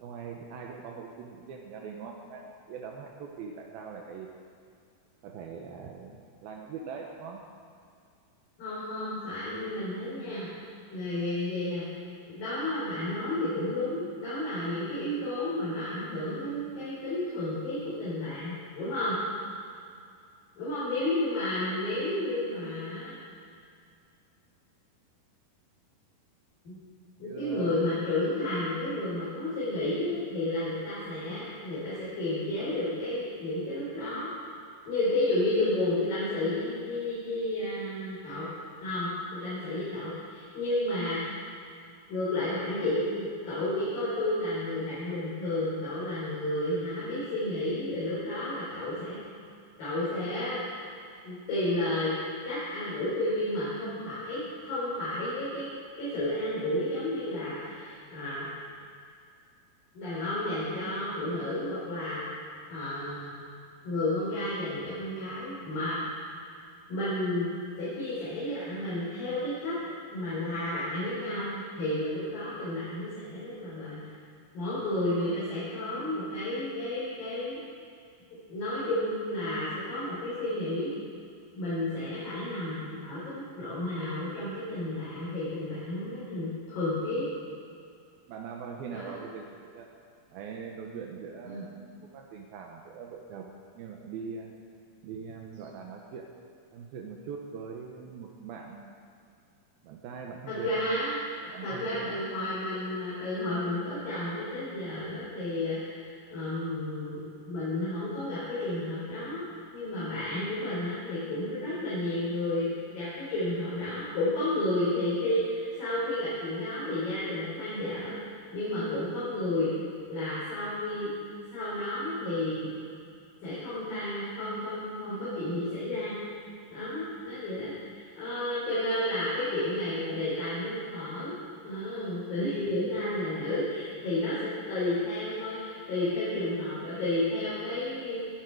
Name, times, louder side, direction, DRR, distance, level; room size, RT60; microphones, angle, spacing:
voice 1, 0.0-4.3 5.2-7.4 27.2-27.8 88.3-89.9 90.3-94.5 95.0-96.3 96.7-98.9 99.8-100.8 101.4-102.1, right 6 dB, 80° right, 1 dB, 2.8 m, -42 dB
voice 2, 8.6-10.5 10.9-11.9 12.2-19.2 20.6-23.2 26.6-26.8 27.2-34.3 34.9-38.5 38.8-41.2 42.1-49.2 49.8-50.6 51.2-52.2 52.5-55.6 56.0-58.5 59.9-62.3 62.7-63.4 63.8-66.0 66.9-67.5 67.8-69.8 70.1-74.0 74.5-77.6 78.5-80.9 81.5-87.3 88.9-89.2 91.4-91.6 100.5-101.1 101.6-109.5 109.7-118.2 118.5-119.7 120.1-121.1 121.5-122.7 123.4-126.2 126.7-131.4 131.6-138.2, left 1 dB, 65° left, -10 dB, 5.9 m, -31 dB
20.5 x 11.0 x 4.6 m, 2.3 s
omnidirectional pair, 4.4 m